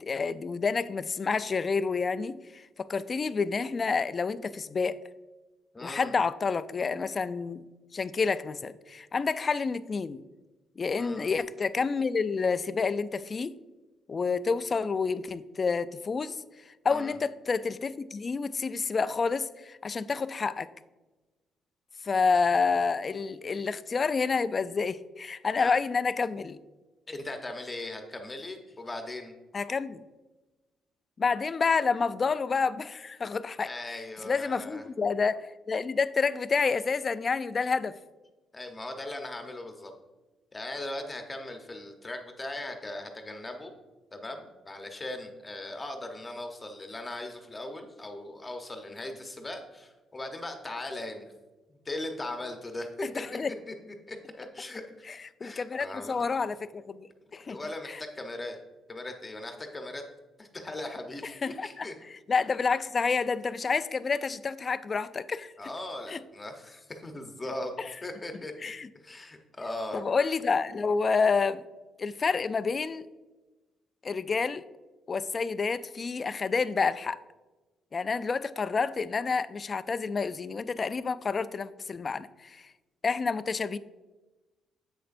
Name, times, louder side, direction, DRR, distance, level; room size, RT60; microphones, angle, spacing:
voice 1, 0.0-5.0 5.8-7.6 7.9-10.2 10.8-13.5 14.1-20.7 22.0-26.6 29.5-30.0 31.2-33.7 34.2-37.9 53.0-53.5 55.1-57.6 57.9-58.0 61.4-61.9 62.3-65.5 66.1-66.2 67.8-67.9 68.6-68.9 69.9-71.6 72.0-73.1 74.0-74.6 75.1-77.2 77.9-82.6 83.0-83.8, left 5 dB, 40° left, 14 dB, 0.3 m, -29 dB
voice 2, 5.7-6.1 11.0-11.3 16.9-17.1 25.6-25.8 27.1-29.3 33.6-34.8 38.5-39.9 40.5-43.7 44.1-51.3 51.7-52.9 53.7-53.8 54.1-55.1 55.4-56.2 57.4-58.6 58.9-60.0 60.4-61.9 65.6-67.7 68.0-68.5 68.9-70.0, left 2 dB, 20° left, 4 dB, 0.9 m, -39 dB
7.8 x 6.7 x 2.6 m, 1.2 s
cardioid pair, 90°, 0 cm